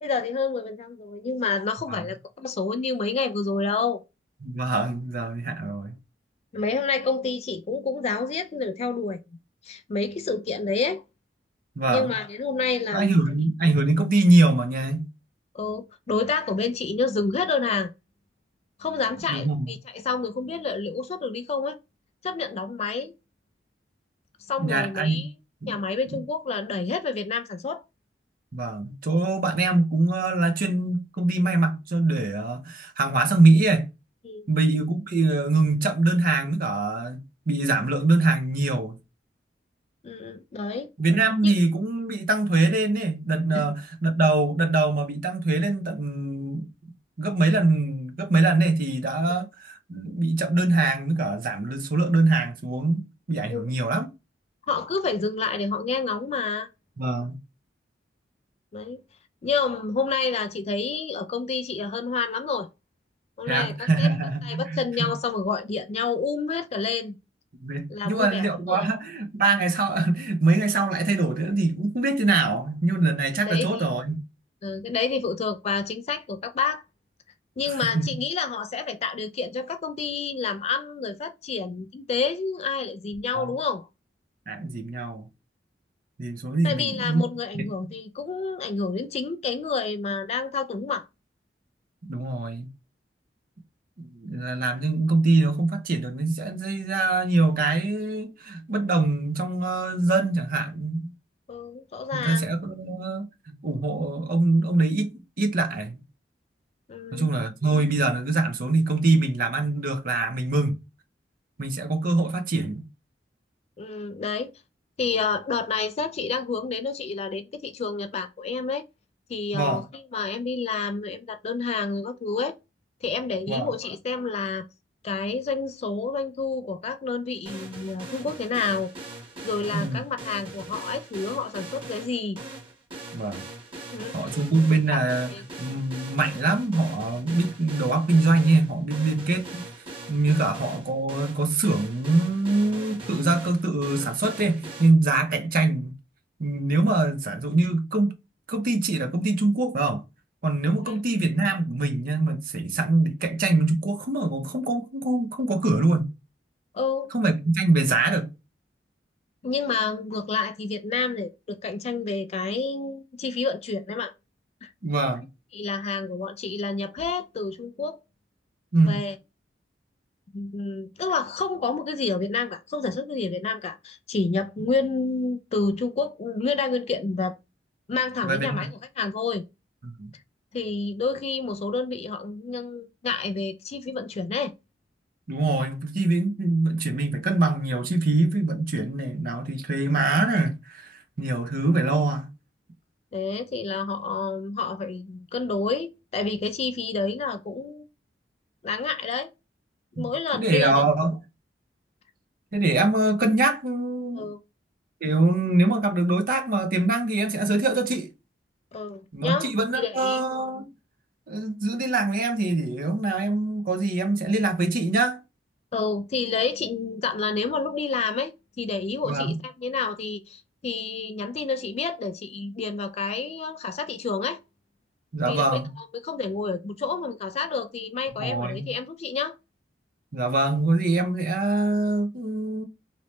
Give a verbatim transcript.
bây giờ thì hơn mười phần trăm rồi nhưng mà nó không phải là có con số như mấy ngày vừa rồi đâu. Vâng, giờ thì hạ rồi. Mấy hôm nay công ty chị cũng cũng ráo riết để theo đuổi mấy cái sự kiện đấy ấy. Nhưng Vâng, mà đến hôm nay nó là ảnh hưởng ảnh hưởng đến công ty nhiều mà nha. ừ, đối tác của bên chị nhá dừng hết đơn hàng, không dám chạy Vâng. vì chạy xong rồi không biết là liệu có xuất được đi không ấy, chấp nhận đóng máy, xong rồi Nhà anh mấy nhà máy bên Trung Quốc là đẩy hết về Việt Nam sản xuất. vâng, chỗ bạn em cũng ờ, là chuyên công ty may mặc cho để ờ, hàng hóa sang Mỹ ấy. Ừ. Bị cũng bị ờ, ngừng chậm đơn hàng với cả bị giảm lượng đơn hàng nhiều. Ừ, đấy. Việt Nam Nhưng thì cũng bị tăng thuế lên ấy. Đợt ờ, đợt đầu đợt đầu mà bị tăng thuế lên tận gấp mấy lần gấp mấy lần này thì đã bị chậm đơn hàng với cả giảm số lượng đơn hàng xuống, bị ảnh hưởng ừ, nhiều lắm. họ cứ phải dừng lại để họ nghe ngóng mà. Vâng. Đấy, nhưng mà hôm nay là chị thấy ở công ty chị là hân hoan lắm rồi. Hôm Thế nay là à? các sếp bắt tay bắt chân nhau xong rồi gọi điện nhau um hết cả lên, là Nhưng vui mà vẻ liệu lắm rồi. có ba ngày sau mấy ngày sau lại thay đổi nữa thì cũng không biết thế nào, nhưng lần này chắc là Đấy chốt thì rồi. ừ, cái đấy thì phụ thuộc vào chính sách của các bác, nhưng mà chị nghĩ là họ sẽ phải tạo điều kiện cho các công ty làm ăn rồi phát triển kinh tế chứ ai lại dìm nhau, đúng Vâng. không? À, dìm nhau, dìm xuống thì Tại vì mình là cũng một người ảnh hưởng thì cũng ảnh hưởng đến chính cái người mà đang thao túng mà. đúng rồi, là làm cho công ty nó không phát triển được, nó sẽ gây ra nhiều cái bất đồng trong ờ, dân chẳng hạn. Ừ, rõ Người ta sẽ ràng. ờ, ủng hộ ông ông đấy ít ít lại. Nói chung Ừ. là thôi bây giờ nó cứ giảm xuống thì công ty mình làm ăn được là mình mừng, mình sẽ có cơ hội phát triển. Ừ, đấy thì ờ, đợt này sếp chị đang hướng đến cho chị là đến cái thị trường Nhật Bản của em đấy, thì ờ, Vâng. khi mà em đi làm rồi em đặt đơn hàng rồi các thứ ấy, thì em để ý hộ Vâng. chị xem là cái doanh số doanh thu của các đơn vị ờ, Trung Quốc thế nào, rồi là các mặt hàng của họ ấy chủ yếu họ sản xuất cái gì. Vâng. Ừ. Họ Trung Quốc bên Bảo là vệ. ừm, mạnh lắm, họ biết đầu óc kinh doanh ấy, họ biết liên kết, như cả họ có có xưởng tự ra cơ tự sản xuất ấy, nhưng giá cạnh tranh. Nếu mà giả dụ như công công ty chị là công ty Trung Quốc phải không, còn nếu mà công ty Việt Nam của mình nha mà xảy sẵn để cạnh tranh với Trung Quốc không có không có không có không có cửa luôn, Ừ. không phải cạnh tranh về giá được. Nhưng mà ngược lại thì Việt Nam để được cạnh tranh về cái chi phí vận chuyển đấy mà, Vâng. chị là hàng của bọn chị là nhập hết từ Trung Quốc Ừ. về. Ừm, tức là không có một cái gì ở Việt Nam cả, không sản xuất cái gì ở Việt Nam cả, chỉ nhập nguyên từ Trung Quốc nguyên đai nguyên kiện và mang thẳng Về đến Việt nhà máy Nam. của khách hàng thôi. Ừ. Thì đôi khi một số đơn vị họ nhưng ngại về chi phí vận chuyển này. Đúng rồi, chi phí vận chuyển mình phải cân bằng nhiều chi phí với vận chuyển này, nào thì thuế má này, nhiều thứ phải lo. Thế thì là họ họ phải cân đối, tại vì cái chi phí đấy là cũng đáng ngại đấy. Mỗi thế lần bây để giờ nhá. ờ, thế để em ờ, cân nhắc, Ừ, nếu nếu mà gặp được đối tác mà tiềm năng thì em sẽ giới thiệu cho chị. ừ Mà nhá, chị vẫn chị để ờ, ý. ờ, giữ liên lạc với em thì để hôm nào em có gì em sẽ liên lạc với chị nhá. Ừ thì lấy chị dặn là nếu mà lúc đi làm ấy thì để ý hộ chị Vâng. xem thế nào thì thì nhắn tin cho chị biết để chị điền vào cái khảo sát thị trường ấy. Dạ Vì là bây giờ vâng. mình không thể ngồi ở một chỗ mà mình khảo sát được, thì may có em ở Rồi. đấy thì em giúp chị nhá. Dạ vâng, có gì em sẽ ừ,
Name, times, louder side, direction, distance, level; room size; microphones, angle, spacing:
voice 1, 0.0-4.0 5.6-5.7 6.5-9.2 9.7-11.0 11.9-13.2 15.5-17.9 18.8-21.8 22.2-23.1 24.5-25.3 25.7-27.8 34.2-34.5 40.0-40.9 41.4-41.5 43.5-43.6 49.3-49.4 53.5-53.7 54.7-56.7 58.7-59.0 59.4-62.7 63.4-64.1 64.4-67.2 67.9-68.9 73.5-73.8 74.6-76.8 77.6-83.9 86.6-91.1 94.3-94.4 101.5-102.5 106.9-107.3 113.8-114.5 115.0-118.8 119.3-119.8 120.1-122.5 123.0-124.6 125.0-128.9 129.4-132.4 133.9-134.3 134.9-135.0 135.3-135.4 140.4-140.5 150.9-151.0 156.7-157.1 159.4-164.1 164.6-164.7 165.5-168.0 168.8-169.2 170.3-177.4 177.9-179.4 180.5-184.5 193.1-197.8 198.6-199.3 200.0-200.8 204.2-204.4 208.7-210.2 215.7-224.4 225.2-229.3, left 4 dB, 35° left, 0.3 m, -29 dB
voice 2, 4.4-5.9 11.8-12.1 12.9-15.1 19.3-19.7 24.6-25.2 25.6-25.7 28.5-33.9 34.5-39.0 41.0-46.7 47.2-54.1 57.0-57.4 63.5-65.1 67.6-74.2 77.9-78.1 83.3-83.5 84.5-85.2 86.2-87.2 87.5-87.7 92.1-92.7 94.0-101.1 102.1-106.0 107.1-110.8 111.6-112.9 119.5-119.8 123.5-123.7 129.7-130.0 133.1-133.4 134.1-135.3 135.6-139.6 140.1-145.9 146.4-148.1 148.5-150.0 150.4-156.1 157.1-158.3 164.8-165.2 168.7-169.0 178.2-178.6 180.0-180.1 185.3-192.3 200.0-201.2 202.5-204.3 205.0-208.1 209.1-210.7 211.3-215.2 219.0-219.3 225.1-225.7 228.1-228.7 230.1-232.6, right 2 dB, 55° right, 0.7 m, -23 dB
sound 1, 127.5-144.9, right 2 dB, 30° right, 1.3 m, -41 dB
3.0 x 2.8 x 3.1 m
head